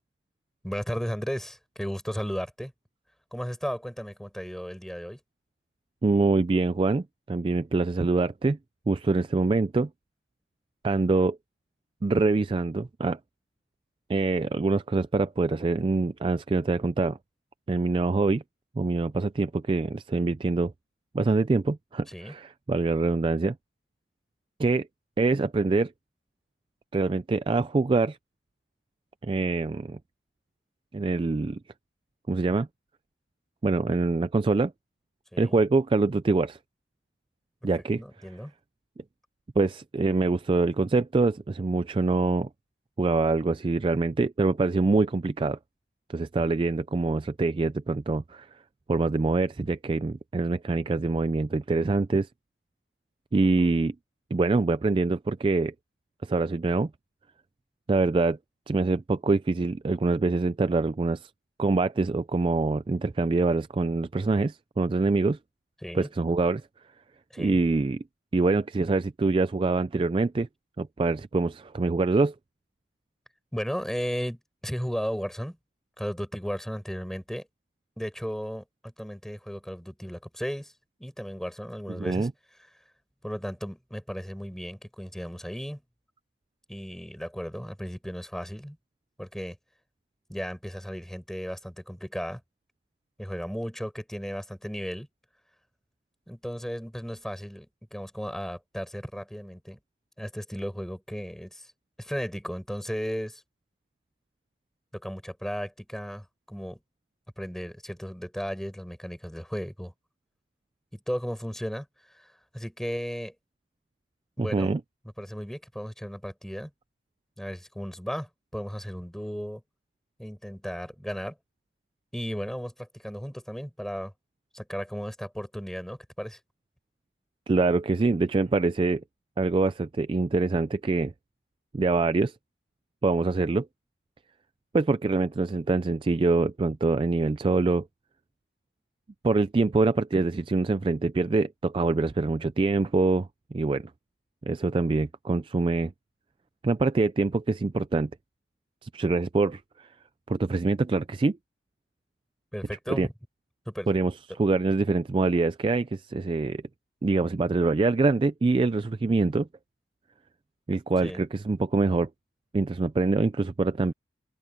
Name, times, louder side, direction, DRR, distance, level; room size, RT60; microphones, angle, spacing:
voice 1, 0.6-2.7 3.3-5.2 22.1-22.3 35.3-35.6 37.6-37.7 38.0-38.5 65.8-66.1 67.3-67.6 73.5-75.6 76.0-77.5 78.0-80.7 81.0-82.3 83.2-85.8 86.7-88.8 89.2-89.6 90.3-92.4 93.2-95.1 96.3-99.8 100.2-101.7 102.0-103.4 104.9-106.8 107.4-109.9 111.1-113.3 114.4-114.7 115.2-116.7 117.4-119.6 120.2-121.4 122.1-124.1 124.5-126.4 152.5-153.1 153.7-153.9 161.0-161.3, equal, ahead, 7.8 m, -35 dB
voice 2, 6.0-8.6 8.9-9.9 10.8-11.4 12.0-13.2 14.1-17.2 17.7-18.4 18.8-20.7 21.1-23.6 24.6-24.9 25.2-25.9 26.9-28.2 29.2-30.0 30.9-31.6 32.3-32.7 33.6-34.7 35.4-36.6 37.6-38.0 39.6-42.5 43.0-45.6 46.1-48.5 48.9-52.3 53.3-53.9 54.3-55.7 56.2-56.9 57.9-58.4 58.7-61.3 61.6-65.4 65.9-66.6 67.4-68.0 68.3-70.5 70.8-72.3 81.9-82.3 114.4-114.8 127.5-129.0 129.4-131.1 131.7-132.3 133.0-133.7 134.7-137.9 139.2-143.9 144.5-145.9 146.6-148.1 148.8-149.9 150.3-151.4 152.9-153.1 153.9-154.1 154.4-156.6 157.0-159.5 160.7-162.1 162.5-163.9, right 3 dB, 30° right, 0.3 m, -25 dB
open air
head